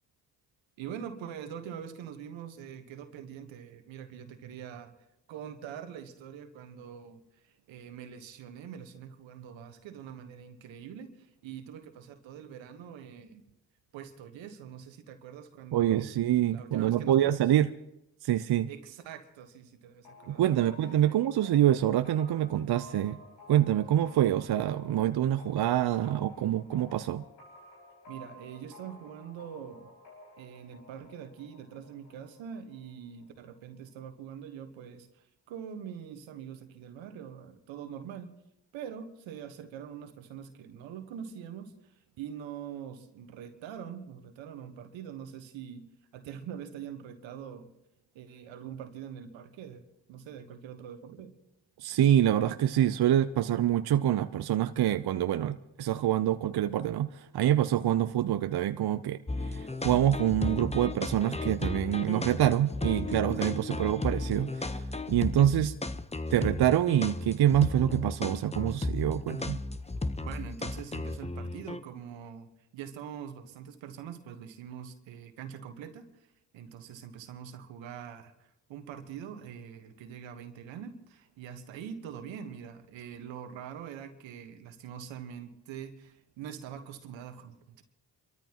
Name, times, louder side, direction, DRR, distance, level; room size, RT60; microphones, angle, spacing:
voice 1, 0.8-4.9 5.3-13.4 13.9-16.0 16.5-17.4 18.7-20.7 21.1-21.2 28.1-29.9 30.4-38.4 38.7-41.9 42.2-45.8 46.1-47.7 48.1-51.4 70.2-76.3 76.5-87.8, right 8 dB, 85° right, 8 dB, 1.4 m, -44 dB
voice 2, 15.7-17.7 18.2-18.7 20.3-23.2 23.5-27.2 51.8-65.8 66.3-69.6, right 11 dB, 60° right, 11 dB, 0.7 m, -26 dB
sound 1, 20.0-33.6, left 1 dB, 85° left, 6.0 m, -53 dB
sound 2, 59.3-71.8, left 2 dB, 15° left, 0.9 m, -34 dB
27.5 x 13.5 x 3.0 m, 0.85 s
supercardioid pair, 40°, 44 cm